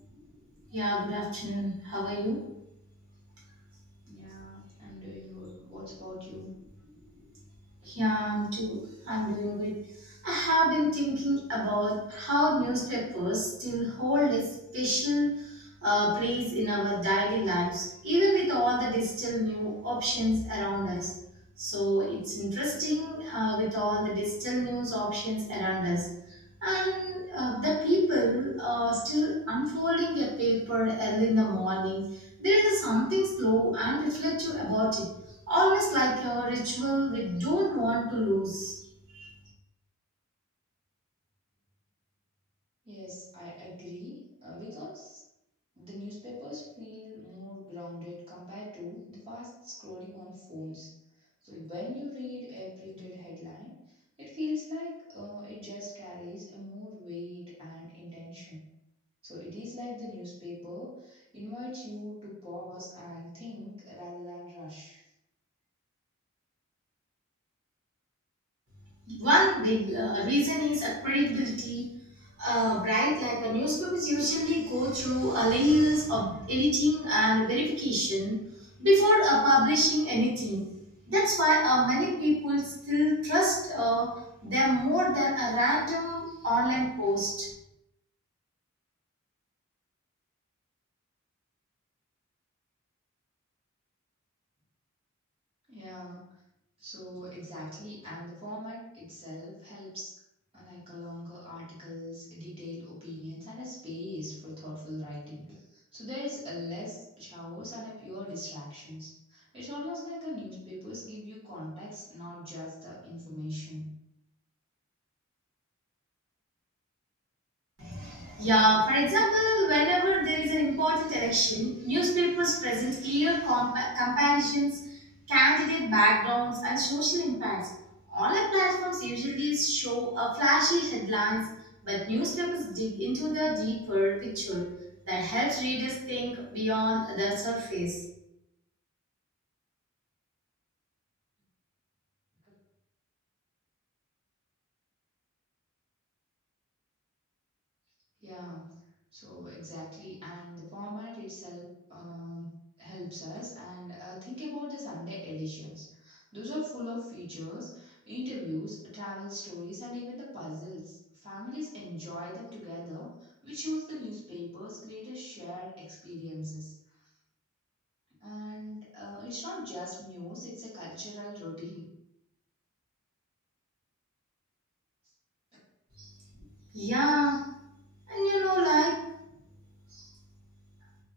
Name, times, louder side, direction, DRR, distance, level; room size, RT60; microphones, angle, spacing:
voice 1, 0.7-2.4 7.8-8.8 9.0-9.7 10.2-14.5 14.7-21.1 21.6-26.1 26.6-35.1 35.5-38.7 39.1-39.3 69.1-71.8 72.4-78.4 78.8-80.6 81.1-84.1 84.4-87.5 117.8-125.0 125.3-127.6 128.1-131.4 131.8-134.6 135.0-138.0 176.0-176.1 176.7-177.4 178.1-179.0 180.0-180.1, equal, 80° right, -6 dB, 1.1 m, -27 dB
voice 2, 4.1-6.5 42.8-45.2 45.8-50.9 51.4-53.7 54.2-58.6 59.2-65.0 95.7-96.3 96.8-100.2 100.5-113.9 148.2-148.6 149.1-152.5 152.8-166.7 168.2-171.9, left 1 dB, 25° right, -7 dB, 1.1 m, -41 dB
2.3 x 2.2 x 2.7 m, 0.85 s
head